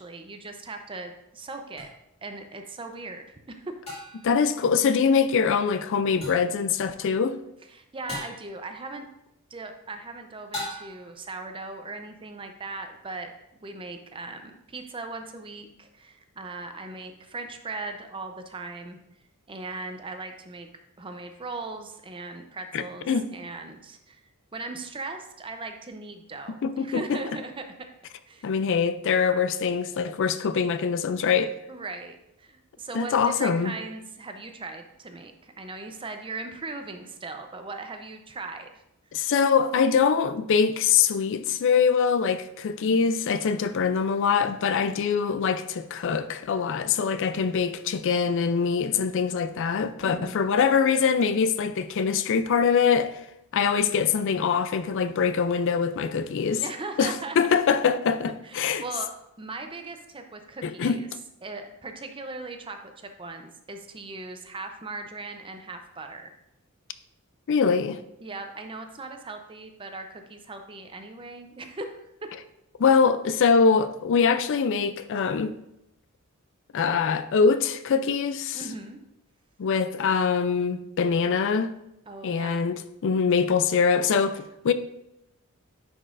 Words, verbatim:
You just have to soak it, and it's so weird. That is cool. So do you make your own like homemade breads and stuff too? Yeah, I do. I haven't do, I haven't dove into sourdough or anything like that, but we make um, pizza once a week. Uh, I make French bread all the time, and I like to make homemade rolls and pretzels. And when I'm stressed, I like to knead dough. I mean, hey, there are worse things, like worse coping mechanisms, right? Right. So That's what awesome. different kinds have you tried to make? I know you said you're improving still, but what have you tried? So I don't bake sweets very well, like cookies. I tend to burn them a lot, but I do like to cook a lot. So like I can bake chicken and meats and things like that. But for whatever reason, maybe it's like the chemistry part of it, I always get something off and could like break a window with my cookies. My biggest tip with cookies, it, particularly chocolate chip ones, is to use half margarine and half butter. Really? Yeah, I know it's not as healthy, but are cookies healthy anyway? Well, so we actually make um, uh, oat cookies mm-hmm. with um, banana oh. and maple syrup. So we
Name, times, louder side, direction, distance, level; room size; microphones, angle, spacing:
voice 1, 0.0-1.9 2.2-3.8 7.7-9.1 9.5-13.3 13.6-19.0 19.5-20.7 21.0-24.2 24.5-27.7 28.3-28.5 31.7-38.7 42.8-43.1 50.1-50.5 56.6-57.4 58.4-59.1 59.4-61.1 61.4-66.3 68.2-72.3 78.5-79.0 82.1-82.7, right 3 dB, 25° right, 0.6 m, -39 dB
sound 1, 1.8-1.9 3.9-4.4 6.2-6.6 8.1-8.5 10.5-11.2, left 1 dB, 25° left, 2.4 m, -37 dB
voice 2, 4.2-7.4 22.7-23.3 26.6-27.2 28.4-31.6 32.9-33.7 39.1-53.2 53.5-56.6 57.0-58.8 60.6-61.0 67.5-68.0 72.8-75.5 76.7-78.6 79.6-81.7 82.2-84.7, left 6 dB, 60° left, 0.4 m, -23 dB
9.8 x 5.3 x 2.5 m
head